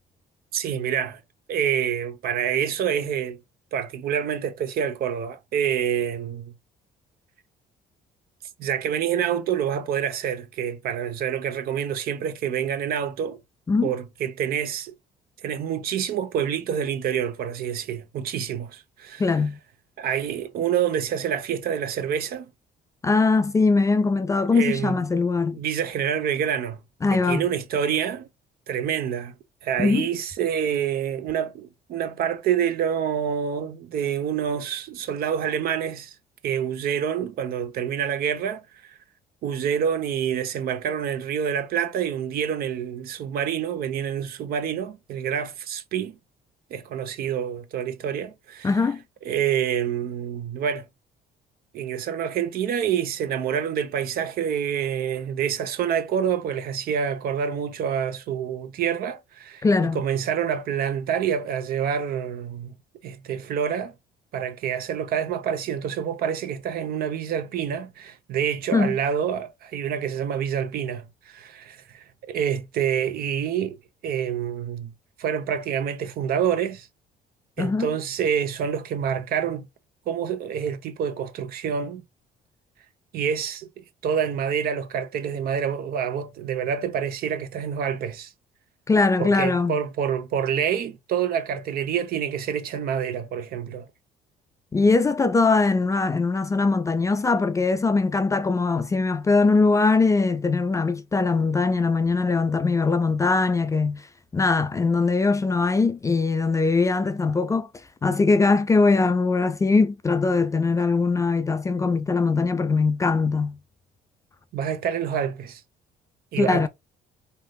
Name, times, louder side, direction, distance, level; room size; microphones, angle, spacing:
voice 1, 0.5-1.2 1.5-3.4 3.7-6.5 8.6-13.4 13.8-14.9 15.4-19.3 20.0-22.5 24.5-25.0 25.5-26.8 27.1-28.3 28.7-29.3 29.6-36.1 36.4-38.6 38.9-39.0 39.4-46.2 46.7-48.7 49.2-50.8 51.7-59.6 59.9-62.7 63.0-63.9 64.3-73.8 74.0-74.9 75.2-76.9 77.6-79.7 80.1-82.0 83.1-88.3 89.2-93.9 114.5-115.6 116.3-116.7, right 8 dB, 65° right, 0.6 m, -27 dB
voice 2, 19.2-19.6 23.0-25.6 27.0-27.4 29.8-30.1 48.6-49.0 59.6-60.0 68.7-68.9 77.6-77.9 88.9-89.8 94.7-104.1 104.3-107.7 108.0-113.6 116.4-116.7, left 4 dB, 20° left, 0.3 m, -21 dB
3.4 x 2.6 x 2.2 m
cardioid pair, 110°, 17 cm